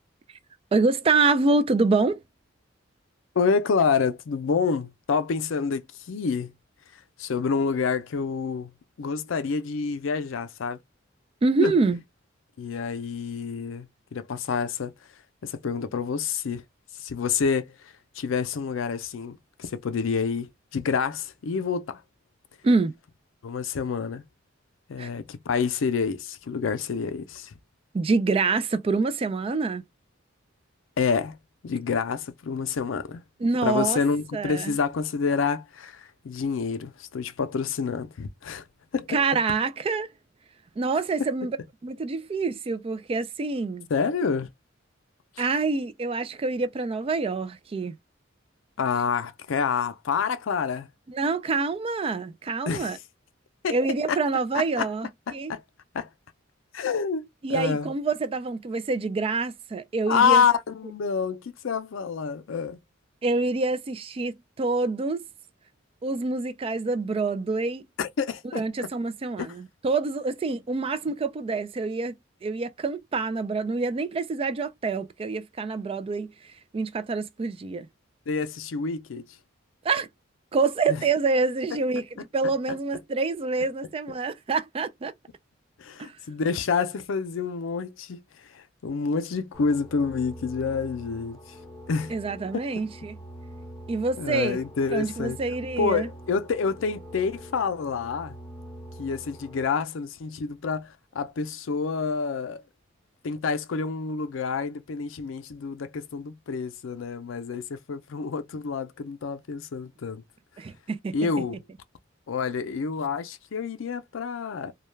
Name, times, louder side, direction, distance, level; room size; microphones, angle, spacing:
voice 1, 0.7-2.2 11.4-12.0 22.6-22.9 25.0-25.1 27.9-29.8 33.4-34.0 34.3-34.7 39.1-40.1 40.8-41.5 41.8-43.9 45.4-47.9 51.1-53.0 53.7-55.5 57.4-60.4 63.2-65.3 66.0-67.8 68.5-72.2 72.4-76.3 76.7-77.9 79.8-80.1 80.5-85.1 86.0-86.1 92.1-93.2 93.9-94.6 94.9-96.1 110.6-111.1, right 3 dB, 30° right, 0.3 m, -26 dB
voice 2, 3.3-6.5 6.9-10.8 11.6-11.7 12.6-14.9 15.4-16.6 16.9-22.0 23.4-24.2 24.9-27.6 31.0-31.4 31.6-33.2 33.6-38.7 38.9-39.2 41.2-41.3 43.9-44.5 45.4-45.5 48.8-50.9 52.7-53.0 53.6-53.8 54.1-54.2 54.5-54.9 55.3-55.6 55.9-56.1 56.7-57.9 60.1-62.8 68.0-68.9 69.4-69.5 78.3-79.3 80.9-81.0 85.8-91.6 91.9-92.2 92.5-92.7 94.2-95.4 95.8-98.4 99.0-102.6 103.2-110.2 111.1-111.6 112.3-114.7, left 5 dB, 75° left, 0.4 m, -28 dB
sound 1, 89.5-99.6, right 1 dB, 10° left, 0.9 m, -44 dB
2.3 x 2.2 x 3.1 m
head